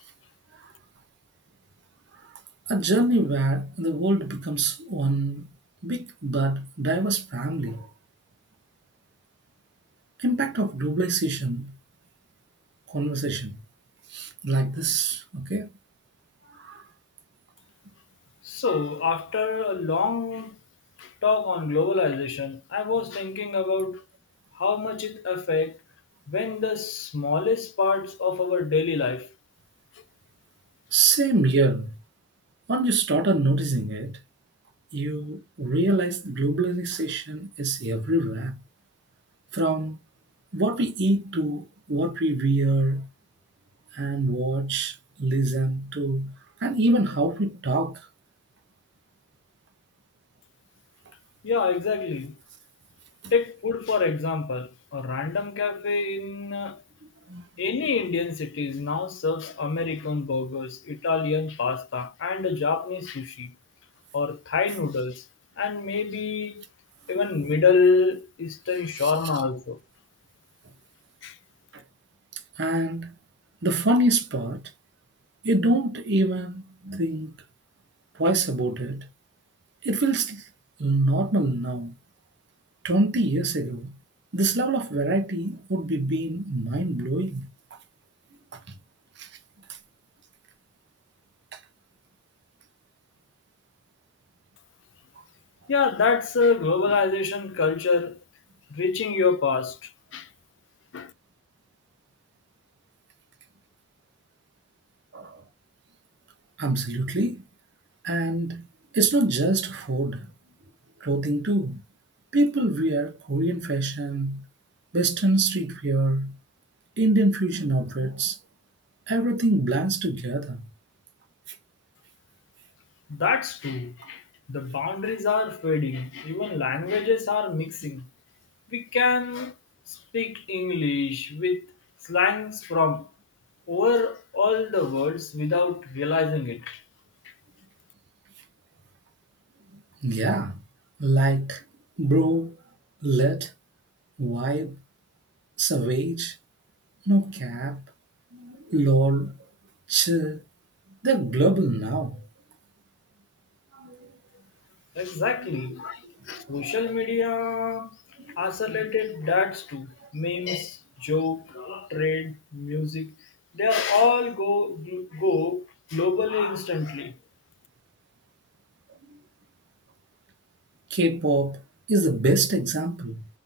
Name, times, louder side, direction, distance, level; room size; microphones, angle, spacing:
voice 1, 2.7-5.5 5.8-7.9 10.2-11.7 12.9-13.6 14.1-15.7 16.5-16.8 30.9-32.0 32.7-34.2 34.9-38.6 39.5-40.0 40.5-43.1 43.9-46.3 46.6-48.1 53.2-53.3 57.3-57.4 69.0-69.1 71.7-71.8 72.3-73.1 73.6-74.6 75.4-77.3 78.1-79.1 79.8-80.5 80.8-81.9 82.8-84.0 84.3-87.5 88.5-88.7 89.2-89.3 91.5-91.6 105.1-105.4 106.6-107.4 108.0-108.7 108.9-110.3 111.0-111.8 112.3-114.4 114.9-116.3 117.0-118.4 119.1-120.6 139.7-140.6 141.0-141.6 142.0-142.6 143.0-143.5 144.2-144.8 145.6-146.4 147.0-147.8 148.3-149.3 149.9-150.4 151.0-152.3 153.7-154.2 155.4-155.7 156.3-156.7 158.2-158.4 160.0-160.1 170.9-171.6 171.9-173.3, right 2 dB, 65° right, 0.9 m, -25 dB
voice 2, 18.4-20.6 21.0-24.0 24.5-25.8 26.3-29.3 51.4-52.3 53.3-56.8 57.6-63.5 64.1-65.2 65.6-66.6 67.1-69.8 71.2-71.3 95.7-98.2 98.7-100.3 100.9-101.1 123.1-124.2 124.5-128.0 128.7-129.5 129.9-131.7 132.0-133.1 133.7-136.8 155.0-156.0 156.3-157.9 158.4-159.9 160.1-163.2 163.5-167.1, left 5 dB, 70° left, 0.6 m, -26 dB
3.9 x 3.7 x 2.7 m
head